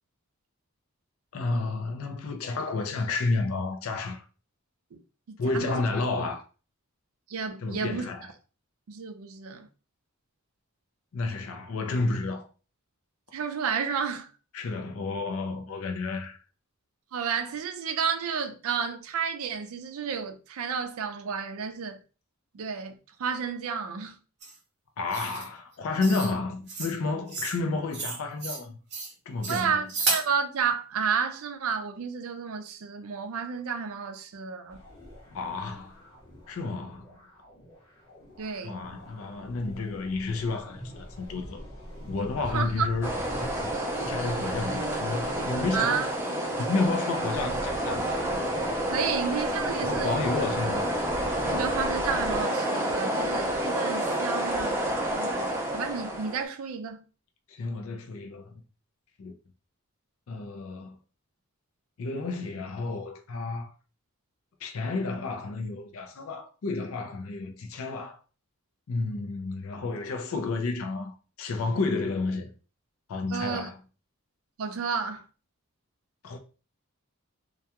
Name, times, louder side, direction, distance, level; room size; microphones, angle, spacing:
voice 1, 1.3-4.2 5.4-6.4 7.6-8.3 11.1-12.5 14.5-16.4 25.0-28.8 29.3-29.8 35.3-35.9 36.5-37.3 38.6-41.6 42.1-43.1 43.6-43.7 44.1-46.0 46.6-48.1 49.8-51.0 51.5-51.6 57.5-58.6 59.2-59.3 60.3-61.0 62.0-63.7 64.6-68.2 68.9-72.5 73.1-73.8 76.2-76.4, left 3 dB, 70° left, 0.4 m, -31 dB
voice 2, 5.5-5.8 7.3-8.1 8.9-9.7 13.3-14.3 17.1-22.0 22.5-24.2 29.5-34.8 38.4-38.8 42.5-42.9 44.0-44.1 45.7-46.1 48.9-50.3 51.5-54.8 55.2-57.1 73.3-73.7 74.6-75.2, right 6 dB, 75° right, 0.4 m, -31 dB
sound 1, 24.4-24.5 25.1-25.5 26.0-26.3 26.7-26.9 27.3-27.6 27.9-28.6 28.9-29.1 29.4-30.3, right 4 dB, 50° right, 0.8 m, -32 dB
sound 2, 34.7-52.4, equal, 35° left, 1.0 m, -44 dB
sound 3, 43.0-56.4, right 1 dB, 10° right, 0.4 m, -29 dB
2.3 x 2.2 x 2.8 m
head